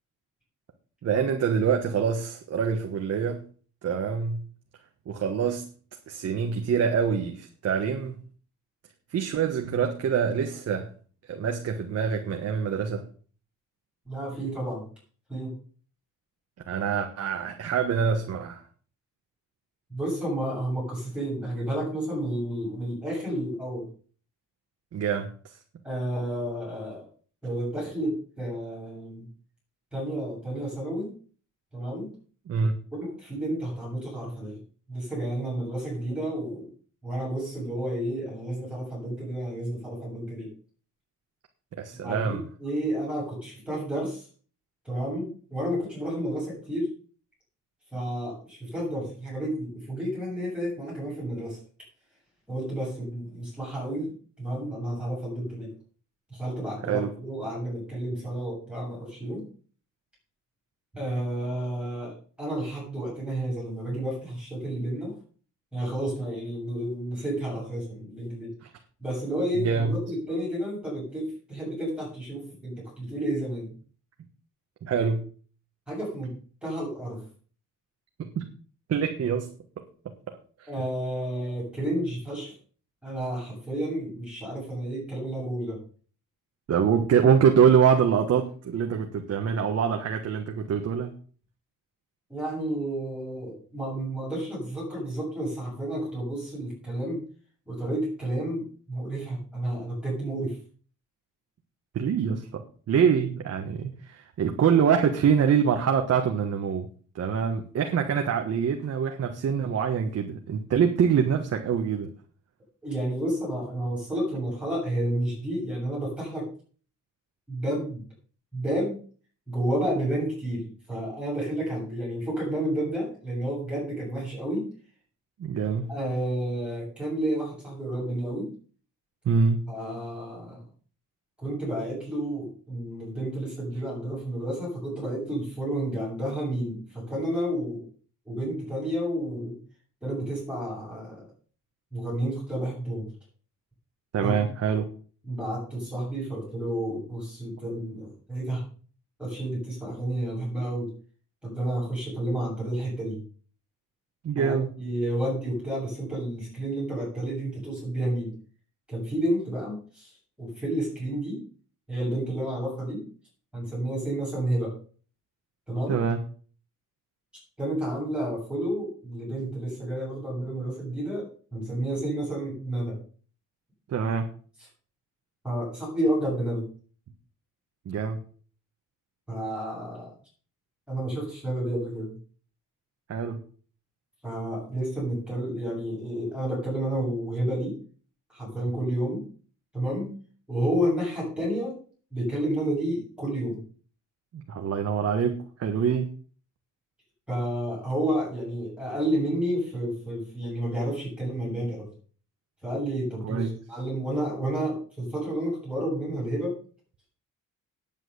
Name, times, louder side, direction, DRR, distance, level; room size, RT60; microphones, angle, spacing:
voice 1, 1.0-3.4 3.8-4.4 5.1-5.6 6.1-8.2 9.1-10.9 11.2-13.0 16.7-18.6 24.9-25.5 32.5-32.8 41.7-42.4 56.8-57.1 68.6-68.7 69.5-70.0 74.8-75.2 78.2-78.4 78.9-79.5 79.8-79.9 80.6-80.7 86.7-91.1 101.9-102.6 102.9-106.9 107.1-112.1 125.4-125.8 129.2-129.6 144.1-144.9 154.2-154.7 165.9-166.2 173.9-174.3 177.8-178.2 183.1-183.4 194.3-196.1 203.2-203.5, right 7 dB, 50° right, 4 dB, 1.4 m, -25 dB
voice 2, 14.1-14.8 15.3-15.5 19.9-23.9 25.8-27.1 27.4-29.3 29.9-31.1 31.7-32.1 32.9-34.6 34.9-36.7 37.0-40.5 42.0-44.3 44.8-46.9 47.9-51.6 52.5-55.7 56.3-59.4 60.9-65.1 65.7-68.5 69.0-73.7 75.9-76.4 76.6-77.2 80.7-82.5 83.0-85.8 92.3-97.2 97.7-100.6 112.8-116.5 117.5-118.0 118.5-119.0 119.5-124.6 125.9-128.5 129.7-130.6 131.4-137.9 138.3-139.6 140.0-141.2 141.9-143.1 144.2-144.4 145.2-148.6 149.2-150.9 151.4-153.2 154.4-158.3 158.9-161.4 161.9-163.0 163.5-164.7 165.7-166.0 167.6-173.0 175.4-176.7 179.3-180.1 180.9-182.2 184.2-187.8 188.3-189.2 189.7-190.1 190.5-191.8 192.1-193.6 197.3-201.9 202.6-206.6, right 1 dB, 5° right, -6 dB, 7.3 m, -31 dB
9.9 x 9.0 x 6.9 m, 0.42 s
cardioid pair, 160°, 32 cm